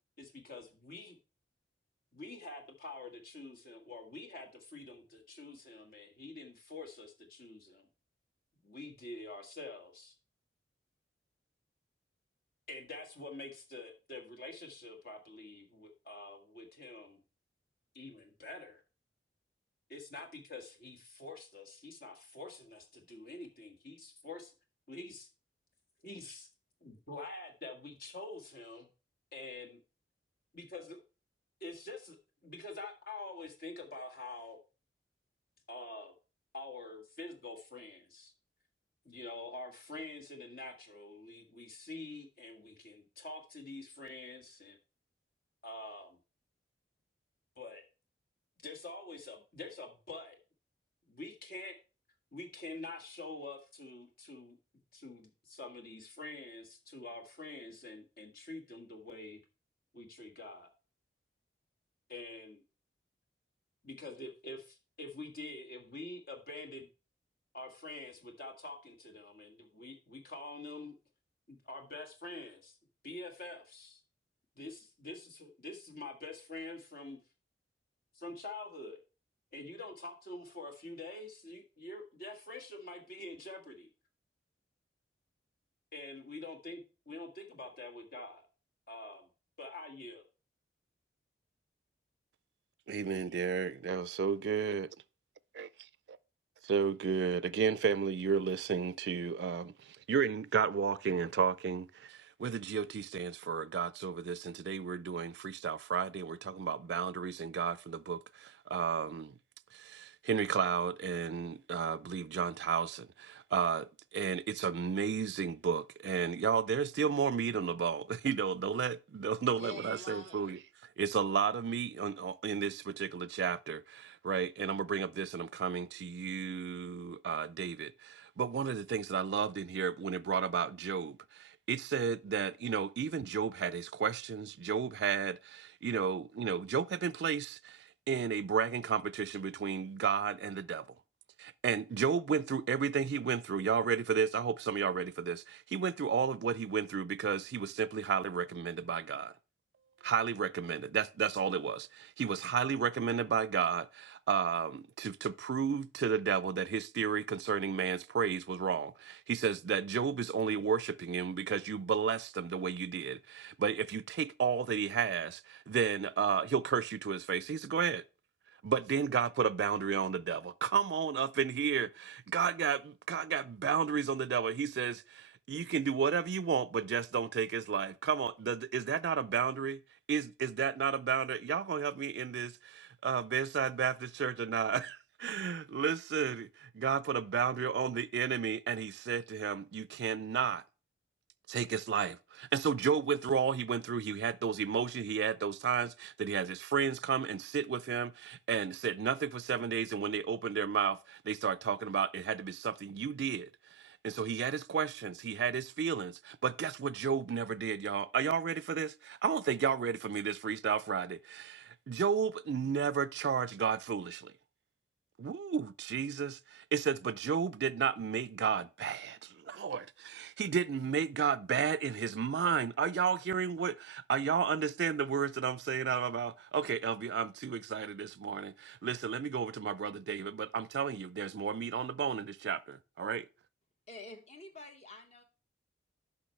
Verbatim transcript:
is because we we had the power to choose him, or we had the freedom to choose him, and he didn't force us to choose him. We did it ourselves. And that's what makes the, the relationship, I believe, with, uh, with him even better. It's not because he forced us. He's not forcing us to do anything. He's forced, he's, he's glad that we chose him. And because it's just, because I, I always think about how uh, our physical friends, you know, our friends in the natural, we, we see and we can talk to these friends, and um, but there's always a there's a but. We can't we cannot show up to to to some of these friends, to our friends, and and treat them the way we treat God. And because if if if we did, if we abandoned our friends without talking to them, and we we call them our best friends, B F Fs. This this is this is my best friend from from childhood, and you don't talk to them for a few days, you, your that friendship might be in jeopardy. And we don't think we don't think about that with God. Um, but I yield. Amen, Derek. That was so good. So good. Again, family, you're listening to, um, you're in God Walking and Talking, where the G O T stands for God's Over This. And today we're doing Freestyle Friday, and we're talking about boundaries in God from the book um, Henry Cloud and uh, I believe John Towson. Uh, and it's an amazing book. And y'all, there's still more meat on the bone. you know, don't let don't, don't let what I say fool you. It's a lot of meat on, on- in this particular chapter, right? And I'm gonna bring up this, and I'm coming to you, uh, David. But one of the things that I loved in here when it brought about Job, it said that you know even Job had his questions. Job had, you know, you know, Job had been placed in a bragging competition between God and the devil. And Job went through everything he went through. Y'all ready for this? I hope some of y'all ready for this. He went through all of what he went through because he was simply highly recommended by God. Highly recommended. That's that's all it was. He was highly recommended by God um, to to prove to the devil that his theory concerning man's praise was wrong. He says that Job is only worshiping him because you blessed him the way you did. But if you take all that he has, then uh, he'll curse you to his face. He said, "Go ahead." But then God put a boundary on the devil. Come on up in here. God got God got boundaries on the devil. He says, you can do whatever you want, but just don't take his life. Come on. Th- Is that not a boundary? Is is that not a boundary? Y'all gonna help me in this uh, Bedside Baptist Church or not? Listen, God put a boundary on the enemy, and he said to him, you cannot take his life. And so Job went through all he went through. He had those emotions. He had those times that he had his friends come and sit with him and said nothing for seven days. And when they opened their mouth, they started talking about it had to be something you did. And so he had his questions. He had his feelings. But guess what Job never did, y'all? Are y'all ready for this? I don't think y'all ready for me this Freestyle Friday. Job never charged God foolishly. Woo, Jesus. It says, but Job did not make God bad. Lord, he didn't make God bad in his mind. Are y'all hearing what? Are y'all understand the words that I'm saying out of my mouth? Okay, L B, I'm too excited this morning. Listen, let me go over to my brother David, but I'm telling you, there's more meat on the bone in this chapter. All right. If anybody I know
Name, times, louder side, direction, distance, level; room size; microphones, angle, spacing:
voice 1, 0.2-1.2 2.1-7.9 8.6-10.1 12.7-17.2 17.9-18.8 19.9-24.5 24.9-25.3 26.0-26.5 26.8-28.9 29.3-29.8 30.5-31.0 31.6-32.2 32.4-34.6 35.7-36.1 36.5-38.3 39.0-44.8 45.6-46.2 47.6-47.8 48.6-50.4 51.1-51.8 52.3-54.6 54.9-59.4 59.9-60.7 62.1-62.6 63.8-66.9 67.5-71.0 71.5-72.8 73.0-74.0 74.5-77.2 78.1-79.0 79.5-83.9 85.9-88.5 88.9-89.3 89.6-90.2, left 2 dB, 55° left, 1.7 m, -46 dB
voice 2, 92.9-95.0 95.6-95.7 96.7-109.3 109.7-120.6 121.0-140.9 141.4-149.3 150.0-168.0 168.6-179.8 180.1-190.6 191.5-203.5 203.8-214.3 215.2-233.3, right 7 dB, 70° right, 0.3 m, -32 dB
voice 3, 119.6-120.6 233.9-235.2, left 2 dB, 40° left, 1.3 m, -47 dB
10.0 x 5.9 x 3.2 m
head